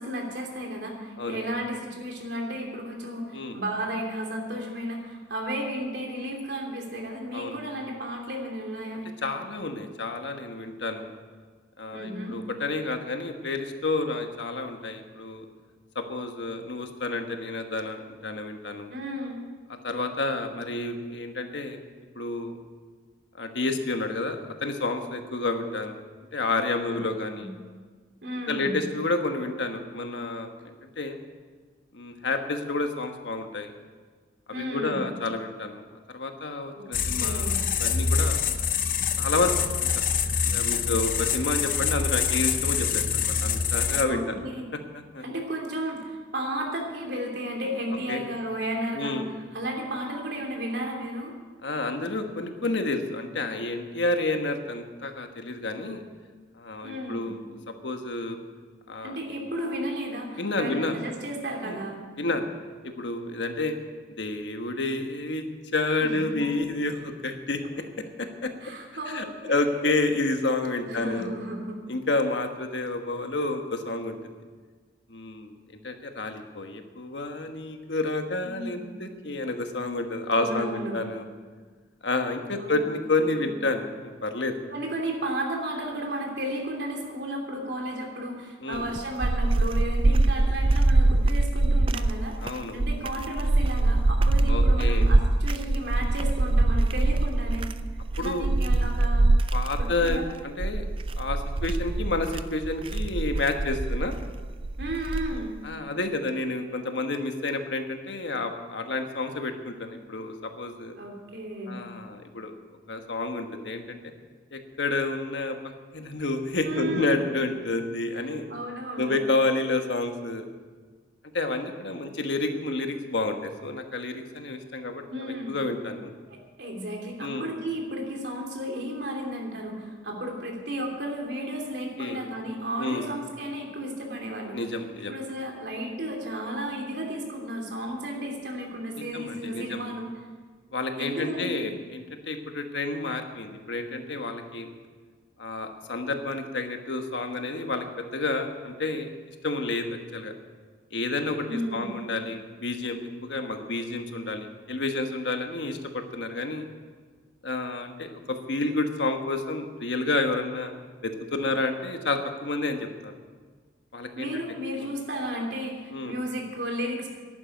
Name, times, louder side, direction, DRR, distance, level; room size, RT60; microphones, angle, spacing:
voice 1, 0.0-9.0 11.9-12.4 18.9-19.4 26.9-27.0 27.3-27.5 28.2-28.8 34.5-35.0 36.7-37.6 44.1-44.6 45.2-51.3 56.8-57.3 59.0-62.0 66.0-66.5 68.6-69.9 70.9-71.8 78.4-78.9 80.3-81.0 82.6-82.8 83.2-83.5 84.7-97.7 98.1-99.3 99.8-100.3 104.8-105.6 111.0-111.8 116.6-117.4 118.5-119.1 125.1-125.5 126.3-134.5 135.1-140.1 140.9-141.6 151.5-151.9 164.1-167.1, equal, 70° right, 0 dB, 3.0 m, -33 dB
voice 2, 9.2-11.1 11.8-15.4 15.9-18.9 19.8-21.8 22.1-22.6 23.4-26.0 26.3-27.5 28.5-31.2 31.9-33.7 34.5-35.8 36.1-37.5 37.8-38.4 39.2-39.9 40.5-44.3 45.1-45.2 48.1-48.2 48.9-49.3 51.6-56.0 56.5-57.4 57.7-58.4 58.9-59.2 60.4-61.0 61.6-61.8 62.2-62.5 62.8-63.7 64.2-65.4 65.7-67.6 68.2-68.5 69.1-71.3 71.9-74.2 75.1-75.6 75.8-81.2 82.0-84.5 88.6-88.8 92.4-92.8 94.5-95.1 98.2-98.5 99.5-100.8 101.2-104.1 105.6-110.9 111.7-112.5 112.9-114.0 114.5-115.6 115.9-118.4 119.0-120.5 121.3-126.1 127.2-127.5 132.0-132.2 132.8-133.1 134.5-135.1 139.0-139.8 140.7-144.7 145.4-149.1 149.4-150.3 150.9-156.7 157.4-160.7 161.0-163.1 163.9-164.3 164.8-164.9 165.9-166.1, left 2 dB, 80° left, 5 dB, 1.3 m, -30 dB
sound 1, 36.9-44.1, left 7 dB, 45° left, 0.7 m, -25 dB
sound 2, 88.7-105.6, right 2 dB, 30° right, 0.4 m, -23 dB
11.0 x 9.7 x 9.3 m, 1.5 s
head